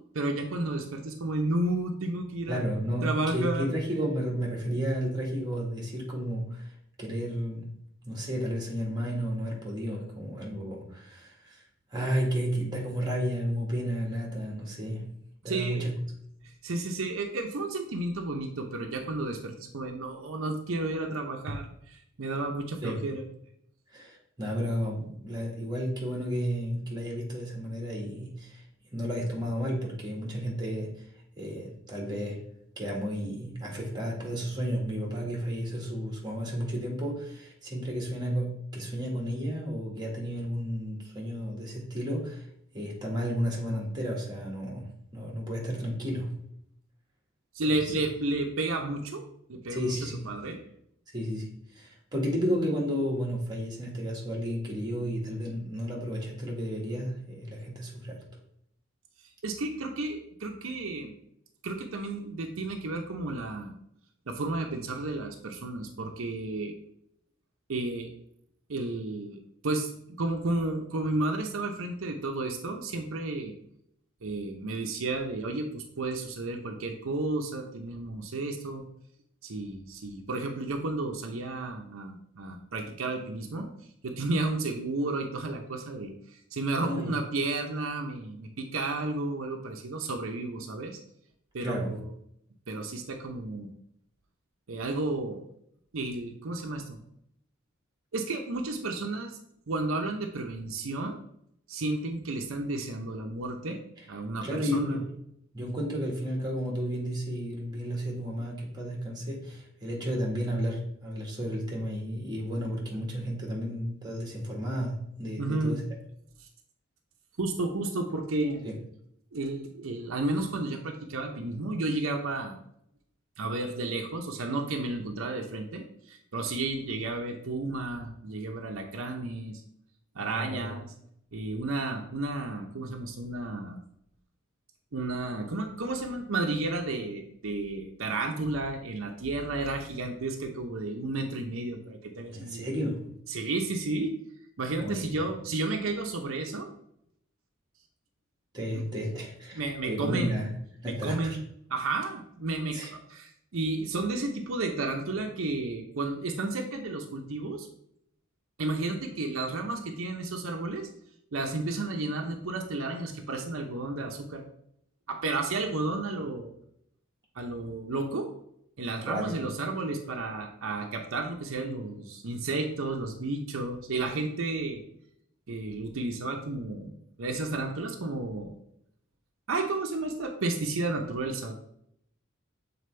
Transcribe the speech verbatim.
Pero ya cuando despiertes como de, no, tengo que ir a Claro, no, qué, qué trabajar. trágico, me, me refería al trágico de decir como querer, no sé, tal vez soñar más y no, no haber podido, es como algo, ay, que, que da como rabia, como pena, lata, no sé, da muchas Sí, cosas. sí, sí, sí. Eh, eh, fue un sentimiento bonito, pero ya cuando despertes como de, no, no quiero ir a trabajar. Me daba mucha Sí, flojera. nada, pero la- igual qué bueno que, que la hayas visto de esa manera y, y no lo hayas tomado mal, porque mucha gente eh, tal vez queda muy afectada después de esos sueños. Mi papá que falleció su, su mamá hace mucho tiempo, siempre que sueña con, que sueña con ella o que ha tenido algún sueño de ese estilo, eh, está mal una semana entera, o sea, no, no, no puede estar tranquilo. ¿Se le, Entonces, le, le pega mucho? ¿Le pega sí, mucho sí, a tu sí. padre? Sí, sí, sí. Porque típico que cuando, bueno, fallece en este caso alguien querido y tal vez no lo aprovechaste lo que deberías, eh, la gente sufre harto. Es que creo que, creo que, creo que también de- tiene que ver como la, la forma de pensar de las personas, porque eh, el, pues como, como, como mi madre estaba al frente de todo esto, siempre eh, me decía de, oye, pues puede suceder cualquier cosa, tenemos esto. Si, si, por ejemplo, yo cuando salía a, a practicar alpinismo, yo tenía un seguro y toda la cosa de, si me rompo Ah, una ya. pierna, me, me pica algo o algo parecido, sobrevivo, ¿sabes? Claro, Pero, pero sí está como eh, algo, el, ¿cómo se llama esto? Es que muchas personas cuando hablan de prevención sienten que le están deseando la muerte a una claro, yo, yo, persona. yo encuentro que al fin y al cabo, como tú bien dices y bien lo hacía tu mamá, que en paz descanse, el hecho de también hablar, hablar sobre el tema y, y bueno, porque mucha gente también está desinformada de, de todo Ujú. ese tema. Justo, justo, porque Sí, el- el- al menos cuando yo practicaba alpinismo, yo llegaba a ver de lejos, o sea, no que me lo encontrara de frente, pero sí llegué a ver puma, llegué a ver alacranes, wow. arañas, eh, una, una, ¿cómo se llama esto? Una, una, ¿cómo, cómo se llama? Madriguera de, de tarántula en la tierra, era gigantesca, como de un metro y medio, para que te hagas ¿En una idea. serio? Sí, sí, sí. Imagínate si Oye, yo, si yo me caigo sobre eso, te, te, te, me, me te comen comen, la, me las tarántulas. comen, ajá, me, me, y son de ese tipo de tarántula que cuando están cerca de los cultivos, imagínate que las ramas que tienen esos árboles las empiezan a llenar de puras telarañas que parecen algodón de azúcar. Ah, pero así algodón a lo, a lo loco en las ramas de Cuático. los árboles para a captar lo que sean los insectos, los bichos, y la gente eh, lo utilizaba como esas tarántulas como, ay, ¿cómo se llama esta pesticida natural?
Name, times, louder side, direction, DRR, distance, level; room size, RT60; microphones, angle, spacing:
voice 1, 0.1-2.6 3.0-3.7 15.4-15.9 16.6-23.2 47.5-49.2 49.5-49.9 50.3-50.6 59.4-61.1 61.6-63.7 64.3-66.7 67.7-68.1 68.7-73.5 74.2-78.8 79.4-83.7 84.0-86.1 86.5-91.0 91.5-92.1 92.7-93.7 94.7-95.4 95.9-97.0 98.1-99.4 99.7-101.2 101.7-103.8 104.1-105.0 115.4-115.8 117.4-118.6 119.3-122.6 123.4-129.6 130.1-130.9 131.3-133.8 134.9-142.7 143.3-144.2 144.6-146.7 148.7-148.8 149.5-150.3 150.8-151.4 151.7-157.7 158.6-160.9 161.3-164.4 165.1-166.5 167.4-168.3 168.8-174.8 175.5-176.9 177.2-178.6 179.5-181.5, right 2 dB, 85° right, 3 dB, 0.7 m, -32 dB
voice 2, 2.5-6.7 7.0-7.7 8.0-11.6 11.9-15.1 15.4-15.9 22.8-23.1 23.9-28.6 28.9-31.0 31.3-32.5 32.8-42.5 42.7-46.3 47.6-47.9 49.7-50.3 51.1-58.2 86.8-87.1 91.6-92.0 104.4-105.1 105.5-115.8 118.6-118.8 130.2-130.7 142.3-143.1 144.8-145.1 148.5-150.5 150.8-151.4 152.7-152.9 169.1-169.5, equal, 20° right, -2 dB, 1.6 m, -32 dB
6.8 x 4.2 x 3.3 m, 0.72 s
head